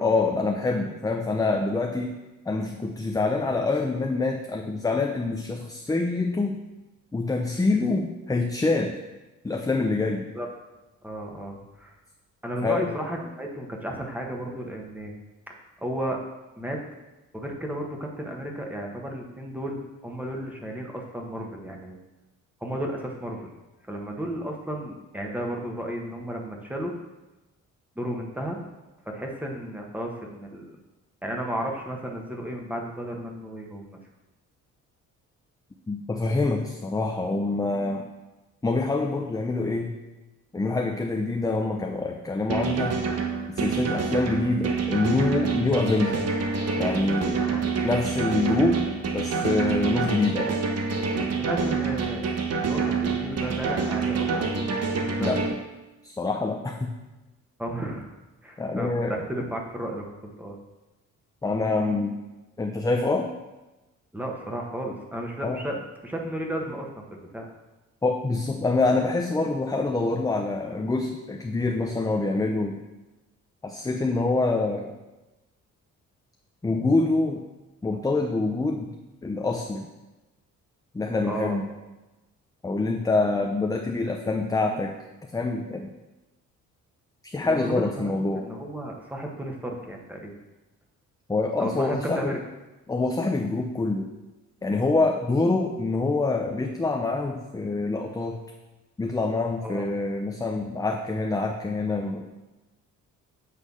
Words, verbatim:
اه انا بحبه فاهم. فانا دلوقتي انا مش كنتش زعلان على ايرون مان مات، انا كنت زعلان ان شخصيته وتمثيله هيتشال في الافلام اللي جايه. بالظبط. اه اه. انا من رايي فاهم. بصراحه ان نهايته ما كانتش احسن حاجه برضو، لان هو مات. وغير كده برضو كابتن امريكا، يعني يعتبر الاثنين دول هم دول اللي شايلين اصلا مارفل يعني، هم دول اساس مارفل. فلما دول اصلا يعني، ده برضو رايي ان هم لما اتشالوا دورهم انتهى. فتحس ان خلاص ان ال... يعني انا ما اعرفش مثلا نزلوا ايه من بعد سبايدر مان نو واي هوم مثلا. بفهمك الصراحه، هم هم بيحاولوا برضه يعملوا ايه، يعملوا حاجه كده جديده. هم كانوا اتكلموا عنها في سلسله افلام جديده، النيو نيو افنجر، يعني نفس الجروب بس ناس جديده. سمعت ان النقطه اللي الفيلم ده لايق عليه اصلا جيمس لا جان. الصراحه لا. انا كنت يعني اختلف معاك في الرأي لو كنت اه. انا انت شايف اه. لا بصراحة خالص، انا مش مش اه مش شايف انه ليه لازمة اصلا في البتاع. هو بالظبط، انا انا بحس برضه بحاول ادور له على جزء كبير مثلا هو بيعمله. حسيت ان هو وجوده مرتبط بوجود الاصلي اللي احنا بنحبه، اه او اللي انت بدأت بيه الافلام بتاعتك، انت فاهم يعني. في حاجه غلط مرتبط في كمان ان الموضوع. هو صاحب توني ستارك يعني تقريبا، هو او اصلا هو صاحب كابتن صاحب، امريكا. هو صاحب الجروب كله. يعني هو دوره ان هو بيطلع معاهم في لقطات، بيطلع معاهم في اه مثلا عركه هنا عركه هنا.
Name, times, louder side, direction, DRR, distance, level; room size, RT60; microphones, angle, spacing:
voice 1, 0.0-2.2 2.5-6.6 7.1-9.0 9.4-10.3 12.6-12.9 35.9-38.1 38.6-39.9 40.5-43.0 43.6-46.3 46.8-47.4 47.8-48.8 49.1-50.6 55.2-55.4 56.0-56.9 58.6-59.2 61.4-62.2 62.6-63.3 65.4-65.6 68.0-72.8 73.6-74.9 76.6-77.4 77.8-78.9 79.2-79.9 80.9-81.6 82.6-84.9 85.3-85.9 87.2-88.5 91.3-92.4 92.9-94.1 94.6-98.4 99.0-102.3, left 3 dB, 10° left, 2 dB, 0.5 m, -26 dB
voice 2, 11.0-11.9 12.4-15.1 15.5-16.2 16.6-16.8 17.3-22.0 22.6-23.5 23.9-26.9 27.9-28.6 29.1-30.7 31.2-34.0 47.4-47.7 50.9-52.2 52.6-55.4 57.6-58.1 58.4-60.6 64.1-67.5 81.2-81.8 87.4-90.4 91.6-92.4 99.6-99.9, right 1 dB, 5° right, 0 dB, 1.3 m, -33 dB
sound 1, 42.5-55.5, right 5 dB, 55° right, 1.1 m, -27 dB
8.3 x 3.3 x 5.4 m, 1.1 s
cardioid pair, 90°, 30 cm